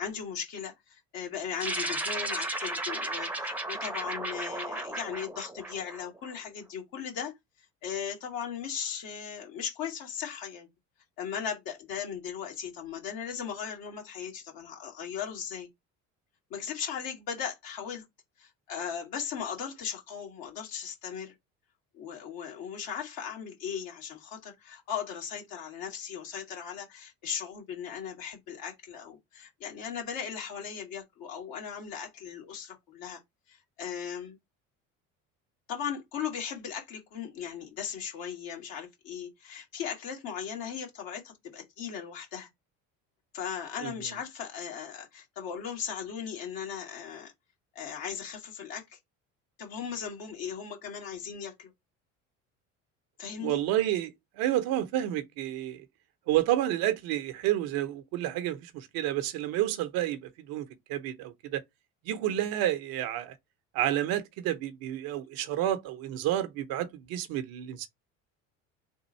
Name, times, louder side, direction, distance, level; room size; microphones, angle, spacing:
voice 1, 0.0-7.3 7.8-10.7 11.2-15.7 16.5-18.0 18.4-21.3 21.9-33.2 33.5-34.4 35.7-42.5 43.3-47.3 47.8-49.0 49.6-51.7 53.2-53.6, left 7 dB, 65° left, 1.7 m, -38 dB
sound 1, 1.6-6.3, right 1 dB, 5° right, 0.7 m, -34 dB
voice 2, 43.8-44.1 53.4-55.9 56.3-61.6 62.0-63.4 63.7-67.9, right 13 dB, 65° right, 0.8 m, -30 dB
3.5 x 2.5 x 4.2 m
hypercardioid pair, 75°, 38 cm